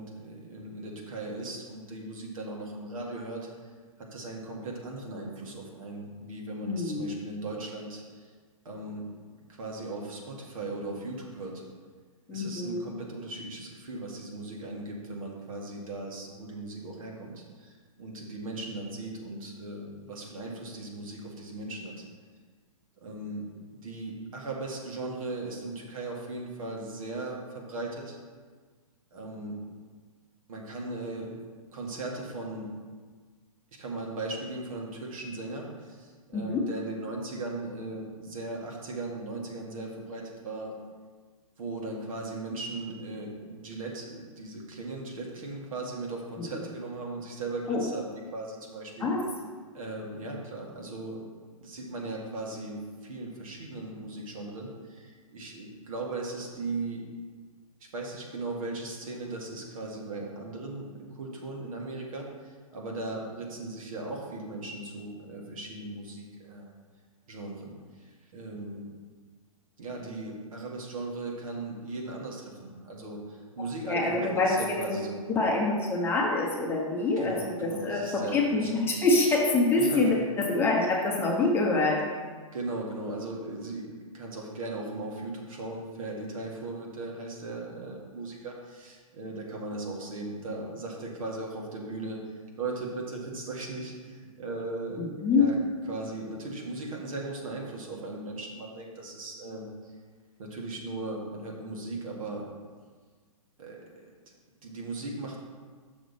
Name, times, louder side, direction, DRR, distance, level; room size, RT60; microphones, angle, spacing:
voice 1, 0.0-3.5 4.1-8.0 8.7-9.0 9.6-11.6 12.3-17.3 18.0-21.9 23.0-23.4 23.8-28.2 29.1-29.6 30.5-31.3 31.7-32.7 33.8-35.7 36.3-40.7 41.6-49.1 49.7-51.2 51.6-52.8 53.1-54.7 55.3-57.0 57.9-60.9 61.2-62.3 62.7-66.7 67.3-67.7 68.3-68.8 69.8-73.2 73.6-75.2 77.2-79.1 79.8-80.2 82.5-83.9 84.1-92.2 92.6-95.0 95.3-95.6 95.9-99.7 100.4-102.5 103.6-103.8 104.6-105.4, right 2 dB, 70° right, -1 dB, 1.8 m, -37 dB
voice 2, 6.6-7.1 12.3-12.8 36.3-36.6 46.5-46.6 47.7-47.8 49.0-49.2 73.9-80.2 80.5-82.0 95.0-95.5, left 3 dB, 10° left, -2 dB, 0.9 m, -26 dB
6.8 x 6.2 x 4.1 m, 1.5 s
hypercardioid pair, 140°, 18 cm